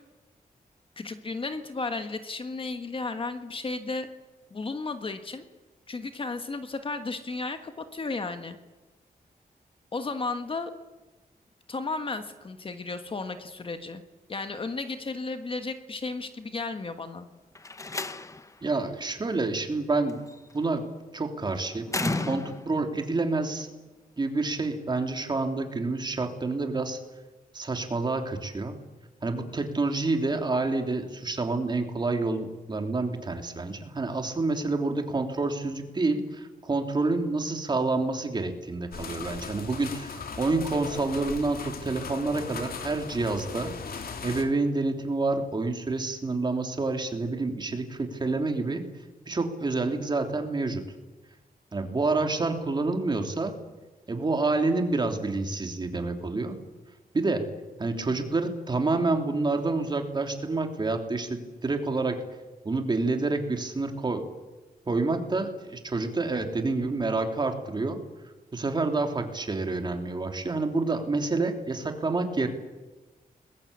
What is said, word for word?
küçüklüğünden itibaren iletişimle ilgili herhangi bir şeyde bulunmadığı için, çünkü kendisini bu sefer dış dünyaya kapatıyor yani. O zaman da tamamen sıkıntıya giriyor sonraki süreci. Yani önüne geçilebilecek bir şeymiş gibi gelmiyor bana. Ya şöyle, şimdi ben buna çok karşıyım. Kontrol edilemez gibi bir şey bence şu anda günümüz şartlarında biraz saçmalığa kaçıyor. Hani bu teknolojiyi de, aileyi de suçlamanın en kolay yollarından bir tanesi bence. Hani asıl mesele burada kontrolsüzlük değil, kontrolün nasıl sağlanması gerektiğinde kalıyor bence. Hani bugün oyun konsollarından tut telefonlara kadar her cihazda ebeveyn denetimi var, oyun süresi sınırlaması var, işte ne bileyim içerik filtreleme gibi birçok özellik zaten mevcut. Yani bu araçlar kullanılmıyorsa e, bu ailenin biraz bilinçsizliği demek oluyor. Bir de hani çocukları tamamen bunlardan uzaklaştırmak veyahut da işte direkt olarak bunu belli ederek bir sınır koy, koymak da çocukta evet dediğim gibi merakı arttırıyor. Bu sefer daha farklı şeylere yönelmeye başlıyor. Hani burada mesele yasaklamak yerine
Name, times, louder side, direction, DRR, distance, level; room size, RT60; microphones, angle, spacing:
voice 1, 1.0-4.1 4.5-5.4 5.9-8.6 9.9-10.7 11.7-14.0 14.3-17.3, left 3 dB, 35° left, 8 dB, 1.5 m, -34 dB
Slam, 17.6-18.6 20.1-20.5 21.9-22.9, left 3 dB, 20° left, 0.9 m, -32 dB
voice 2, 18.6-20.2 20.5-20.8 21.1-23.7 24.2-27.0 27.5-28.8 29.2-43.7 44.2-48.8 49.3-50.8 51.7-53.5 54.1-56.6 57.1-57.4 57.8-62.2 62.6-64.2 64.9-68.0 68.5-72.5, right 3 dB, 30° right, 4 dB, 3.2 m, -28 dB
sound 1, 38.9-44.4, left 5 dB, 75° left, 3.0 m, -38 dB
29.5 x 21.5 x 8.7 m, 1.2 s
wide cardioid pair, 175°, 15 cm